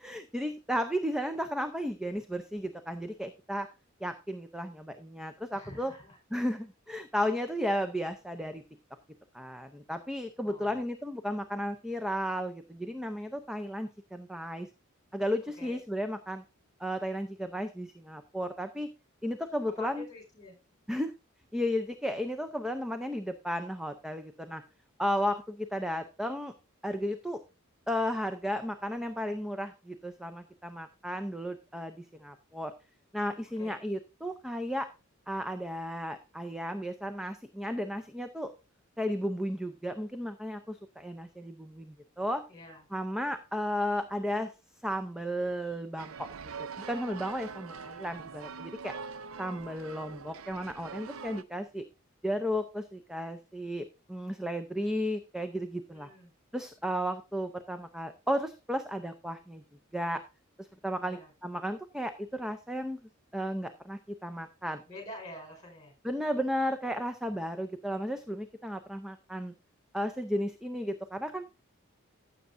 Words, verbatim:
Jadi tapi di sana entah kenapa higienis, bersih gitu kan, jadi kayak kita yakin gitulah nyobainnya. Terus aku tuh taunya tuh ya biasa dari TikTok gitu kan. Tapi kebetulan Oh. ini tuh bukan makanan viral gitu, jadi namanya tuh Thailand Chicken Rice. Agak lucu sih Oke. sebenarnya makan, eee, Thailand Chicken Rice di Singapura, tapi ini tuh Apa aja kebetulan tuh isinya? iya iya, jadi kayak ini tuh kebetulan tempatnya di depan hotel gitu. Nah, eee, waktu kita dateng, harganya tuh, eee, harga makanan yang paling murah gitu selama kita makan dulu, eee, di Singapura. Nah, isinya Oke. itu kayak, eee, ada ayam biasa, nasinya dan nasinya tuh kayak dibumbuin juga, mungkin makanya aku suka ya nasi yang dibumbuin gitu, Iya. sama, eee, ada sambal Bangkok gitu, bukan sambal Bangkok ya, sambal Thailand ibaratnya. Jadi kayak sambal Lombok yang warna oranye terus kayak dikasih jeruk, terus dikasih, mmm, seledri, kayak gitu-gitulah. Mhm. Terus, eee, waktu pertama ka oh terus plus ada kuahnya juga. Terus pertama kali Iya. kita makan tuh kayak itu rasa yang, eee, nggak pernah kita makan. Beda ya rasanya? Bener bener, kayak rasa baru gitu loh, maksudnya sebelumnya kita nggak pernah makan, eee, sejenis ini gitu, karena kan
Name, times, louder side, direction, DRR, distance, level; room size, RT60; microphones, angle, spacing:
voice 1, 0.0-3.7 4.0-5.9 6.3-8.6 9.3-14.7 15.1-16.4 16.8-18.9 19.2-20.0 20.9-21.1 21.5-24.6 25.0-26.5 26.8-27.4 27.9-32.7 33.1-34.9 35.3-38.5 39.0-42.4 42.9-44.5 44.8-46.3 46.6-48.9 49.4-51.8 52.2-56.1 56.5-59.6 59.9-60.2 60.6-63.0 63.3-64.8 66.0-69.5 69.9-71.4, equal, 5° right, 8 dB, 0.6 m, -34 dB
voice 2, 5.5-6.2 10.4-10.8 15.6-15.8 19.8-20.5 33.6-33.7 42.5-42.8 55.9-56.3 61.0-61.3 64.9-65.9, left 1 dB, 20° left, 3 dB, 4.9 m, -47 dB
sound 1, 46.0-51.4, right 5 dB, 90° right, 0.6 m, -43 dB
15.0 x 7.2 x 2.6 m, 0.29 s
head